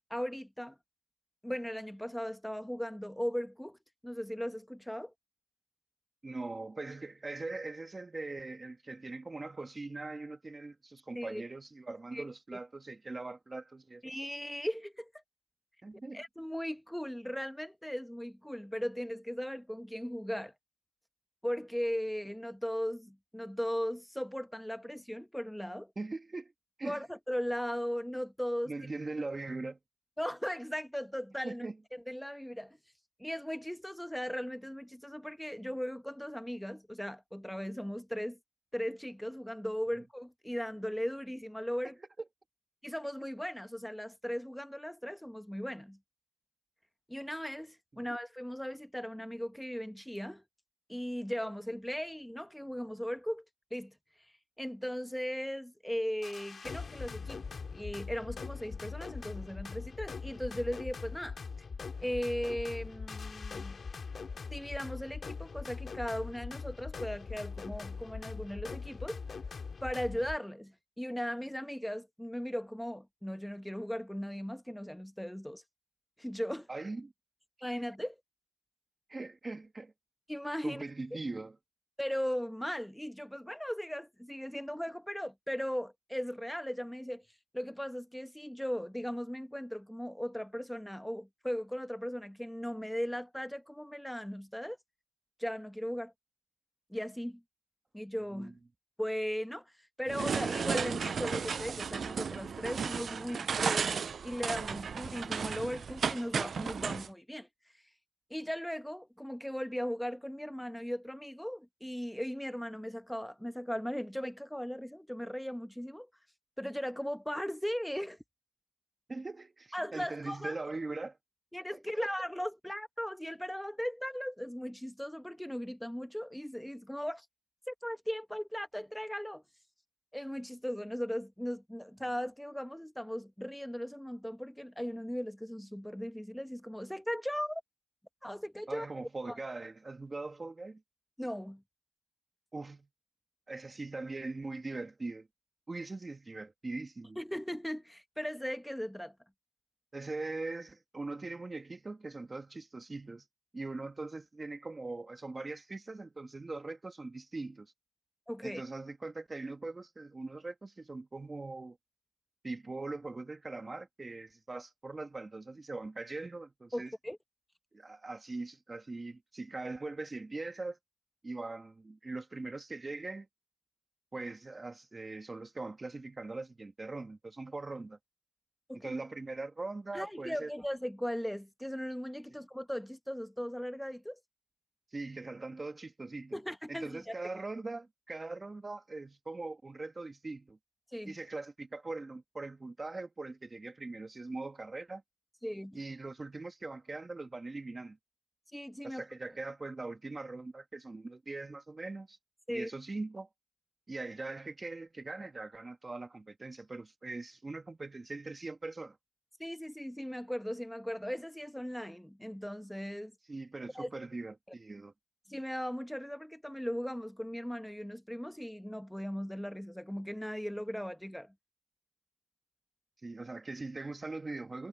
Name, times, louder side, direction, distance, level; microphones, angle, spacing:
voice 1, 0.1-0.7 1.4-3.8 4.0-5.1 11.1-11.4 12.1-12.3 14.0-15.1 16.1-20.5 21.4-25.9 26.9-28.7 30.2-32.8 33.2-38.4 38.7-42.0 42.8-46.0 47.1-50.4 50.9-53.4 53.7-53.9 54.6-57.4 57.7-61.4 62.0-63.8 64.5-69.2 69.8-75.6 76.2-76.7 77.6-78.1 80.3-80.8 82.0-87.2 87.5-94.8 95.4-96.1 96.9-97.4 97.9-98.6 99.0-103.9 104.2-107.5 107.7-107.8 108.3-116.1 116.6-118.2 119.7-120.6 121.5-127.3 127.7-129.4 130.1-137.6 138.2-138.9 139.2-139.4 141.2-141.6 147.2-149.1 158.3-158.6 166.7-167.2 178.7-178.9 179.9-184.2 186.3-187.1 190.9-191.2 195.4-195.8 198.5-199.0 202.5-202.7 209.4-213.1 213.7-213.9 215.3-221.3, equal, 5° left, 1.2 m, -38 dB
voice 2, 6.2-14.0 15.8-16.2 26.0-26.5 26.8-27.0 28.7-29.8 31.4-31.8 40.0-40.1 47.9-48.1 76.7-77.1 79.1-79.9 80.6-81.6 98.3-98.6 119.1-121.2 121.9-122.1 138.7-140.8 142.5-142.9 143.5-145.3 145.7-147.2 149.9-153.3 153.5-157.7 158.4-161.8 162.4-166.9 167.7-170.8 171.2-173.3 174.1-178.0 178.7-180.5 184.9-186.4 186.7-190.6 191.1-195.0 195.7-198.0 198.8-202.2 202.5-203.3 203.9-209.0 213.3-214.9 223.0-224.7, right 3 dB, 45° right, 1.6 m, -41 dB
sound 1, 56.2-70.4, left 5 dB, 75° left, 3.1 m, -42 dB
sound 2, 100.1-107.1, right 6 dB, 85° right, 0.3 m, -34 dB
cardioid pair, 50°, 0 cm